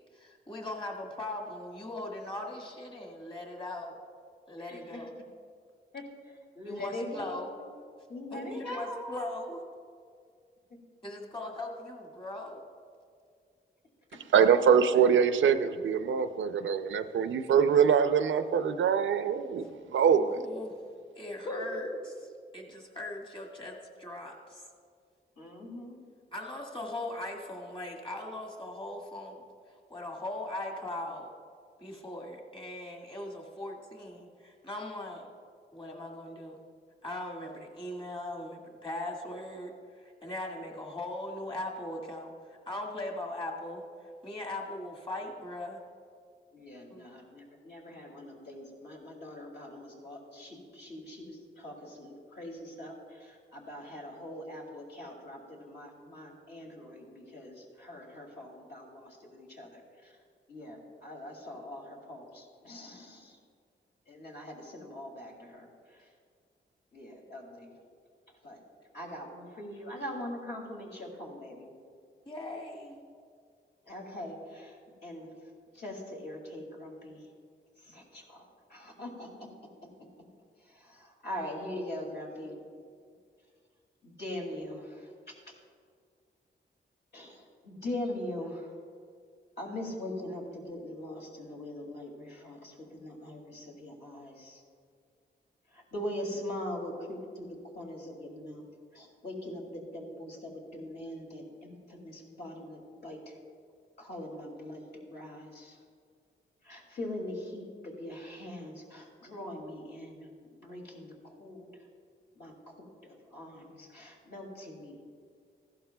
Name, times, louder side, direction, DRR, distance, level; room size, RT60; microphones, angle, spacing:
voice 1, 0.1-3.9 4.5-5.1 6.6-7.5 8.3-9.6 11.0-12.6 20.1-20.7 21.2-21.8 22.5-24.7 26.3-29.5 29.9-31.3 31.8-35.3 35.7-36.6 37.0-43.8 44.2-45.8 46.9-47.0 72.3-73.0, left 1 dB, 25° left, 0 dB, 1.9 m, -39 dB
voice 2, 4.6-5.0 5.9-7.6 8.1-9.3 14.1-14.2 21.4-22.0 25.4-26.0 46.5-60.2 60.5-63.4 64.1-66.1 66.9-67.7 68.4-68.6 68.9-71.7 73.8-77.3 77.8-79.5 80.6-82.6 84.0-85.4 87.1-88.7 89.6-94.6 95.7-97.5 97.7-98.6 98.9-103.4 104.0-105.8 106.6-111.9 112.3-115.0, left 1 dB, 60° left, -1 dB, 2.6 m, -42 dB
voice 3, 14.3-20.4, right 7 dB, 90° right, 10 dB, 0.5 m, -24 dB
15.0 x 11.5 x 2.3 m, 2.1 s
cardioid pair, 85°, 19 cm